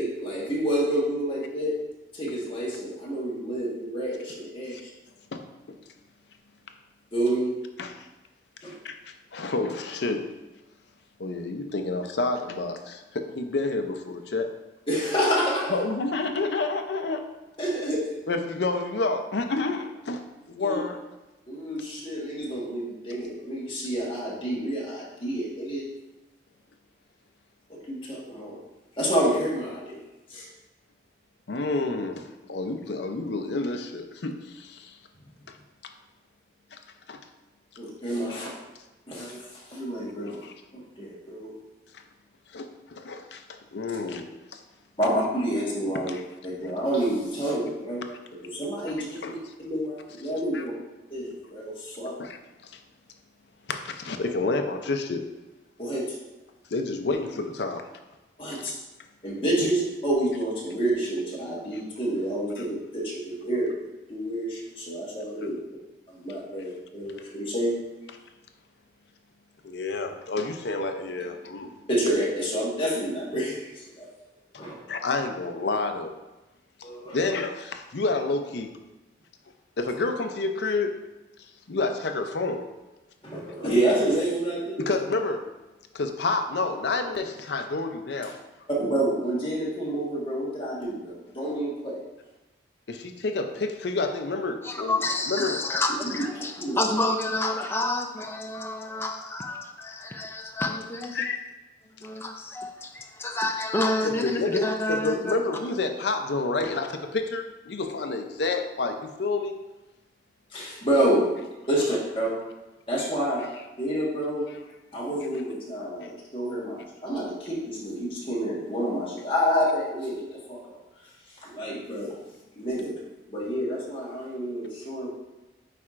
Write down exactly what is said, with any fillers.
Like, if he wasn't going to do like that, take his license. I know he lived in rat shit. Dude. Oh, shit. Oh, yeah, you thinking outside the box. He been here before, check. If you go, you go. Word. Oh, shit, niggas don't believe the Let me see your I D. Where your I D at, nigga? What you talking about? That's why I'm hearing my I D. Mmm. Oh, you, oh, you really in this shit. So, here's my I'm like, bro. I'm dead, bro. Mmm. Mama, who you asking why they bro? I don't even tell you, bro. If somebody just give me my money, bro. They can land on this shit. What? They just waiting for the time. What? And bitches always doing some weird shit, so I do too. They always take a picture of weird, do weird shit, so that's how I do it. I'm not ready. You know what I'm saying? Yeah. Oh, you saying like, yeah. Mm. Picture acting, so I'm definitely not ready. I ain't gonna lie though. Then you gotta low key. If a girl comes to your crib, you gotta check her phone. Yeah, that's exactly right. Because remember, because Pop, no, not even that she's trying to door you down. Bro, when Jada came over, bro, what did I do, bro? Don't even play. If she take a picture, you gotta think, remember, remember. I'm smoking on the iPad. Remember, we was at Pop Joint, right? And I took a picture. You can find the exact, like, you feel me? Bro, listen, bro. That's why Data, bro, I wasn't even trying to like, show her my shit. I'm about to kick this nigga. He just came here and one of my shit. Ah, that nigga, get the fuck up. Like, bro, nigga. But yeah, that's why I ain't even sure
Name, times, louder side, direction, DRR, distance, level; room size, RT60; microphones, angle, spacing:
voice 1, 0.0-1.8 2.1-4.9 7.1-7.5 8.6-8.7 14.9-15.7 17.6-18.1 20.6-20.8 21.5-25.8 27.9-28.6 28.9-30.0 30.3-30.5 37.8-38.5 39.1-40.4 41.0-41.5 45.0-46.1 46.4-48.1 48.5-49.4 49.6-50.7 51.1-52.1 55.8-56.0 58.4-58.7 59.2-65.5 66.1-67.8 71.9-74.0 74.6-74.7 76.8-77.3 83.2-84.9 88.8-92.0 96.0-96.1 96.6-96.8 110.5-111.2 111.7-112.3 112.9-113.5 113.8-114.4 114.9-120.1 120.5-120.8 121.4-122.2 122.5-123.0 123.3-125.1, right 1 dB, 30° left, -6 dB, 1.5 m, -28 dB
voice 2, 9.3-10.2 11.2-14.5 15.7-17.3 18.3-21.0 31.5-35.0 36.7-36.8 37.1-37.2 38.3-38.4 40.4-40.5 41.9-42.0 42.5-44.6 46.1-46.2 49.2-49.5 50.5-50.6 52.2-52.8 53.7-55.2 56.7-57.9 58.5-58.6 59.6-59.7 69.6-71.7 74.5-74.6 74.9-76.1 77.1-78.7 79.8-81.0 81.7-82.6 84.8-85.5 85.9-88.4 92.9-95.0 95.3-95.6 101.1-101.4 104.0-109.5, left 3 dB, 70° left, 6 dB, 0.5 m, -29 dB
voice 3, 94.6-101.3 102.0-105.3, left 2 dB, 15° left, 3 dB, 0.4 m, -29 dB
9.0 x 4.2 x 2.5 m, 1.1 s
head